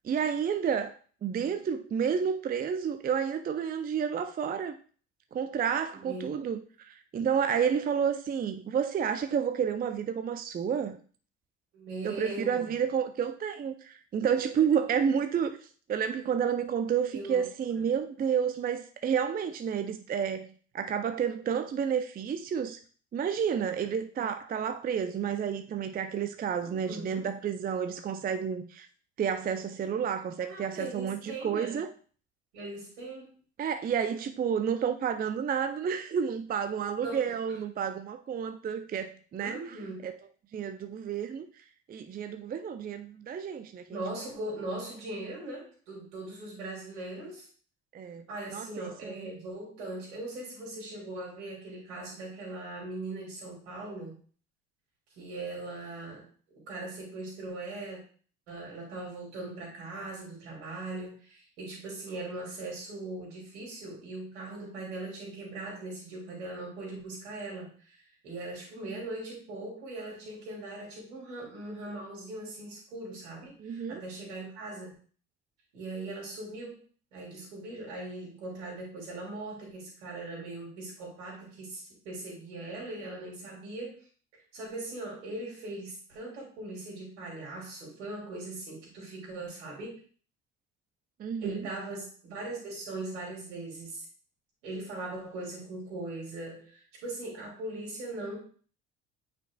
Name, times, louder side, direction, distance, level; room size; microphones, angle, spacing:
voice 1, 0.0-0.9 1.2-4.7 5.3-11.0 12.0-15.6 15.9-20.5 20.7-22.8 23.1-28.9 29.2-31.9 33.6-39.6 40.0-40.1 40.5-41.5 41.9-44.0 47.9-48.2 48.5-49.3 73.6-74.0 91.2-91.6, right 7 dB, 25° right, 0.5 m, -30 dB
voice 2, 11.7-12.7 17.1-17.4 17.7-17.8 26.6-27.2 30.4-31.8 32.5-33.4 37.0-37.2 37.5-37.6 39.4-40.0 43.9-47.5 48.3-54.2 55.2-58.0 58.5-68.0 68.2-74.9 75.7-76.8 77.1-84.0 84.5-90.0 91.4-94.0 94.6-98.4, right 2 dB, 75° right, 2.9 m, -40 dB
8.8 x 5.0 x 2.3 m
figure-of-eight pair, 55°, 36 cm